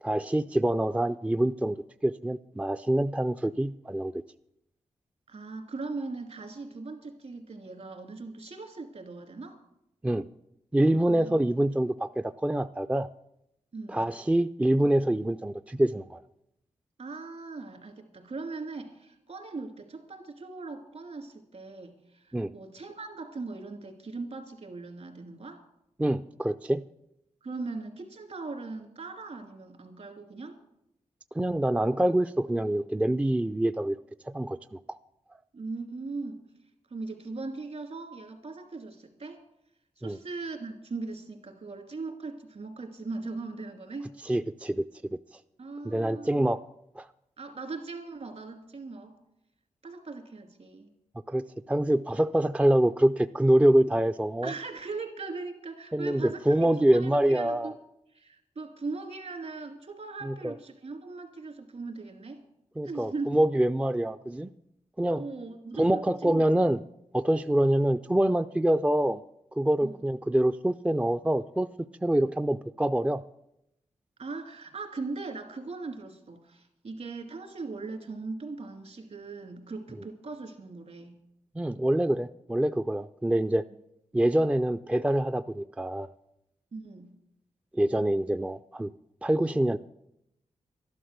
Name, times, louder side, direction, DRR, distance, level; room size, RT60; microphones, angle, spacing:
voice 1, 0.0-4.1 10.0-10.3 10.7-13.1 13.9-16.2 22.3-22.5 26.0-26.8 31.3-34.0 34.3-35.0 40.0-40.2 44.2-44.9 45.8-46.6 47.0-47.1 51.3-54.5 55.9-57.7 60.2-60.5 62.8-64.5 65.0-65.2 65.8-66.8 67.1-69.2 69.5-71.7 72.0-73.2 81.6-83.6 84.1-86.1 87.7-88.9 89.2-89.8, right 1 dB, 10° right, 10 dB, 0.4 m, -25 dB
voice 2, 5.3-9.6 11.1-11.4 13.7-14.0 17.0-25.6 27.4-30.6 35.5-36.4 36.9-39.4 40.0-44.1 45.6-46.5 47.4-49.2 49.8-50.9 54.4-57.7 58.1-62.4 62.8-63.4 65.1-66.4 69.8-70.0 74.2-81.2 86.7-87.1, right 3 dB, 60° right, 5 dB, 2.6 m, -39 dB
12.5 x 11.5 x 6.7 m, 0.82 s
cardioid pair, 60°, 13 cm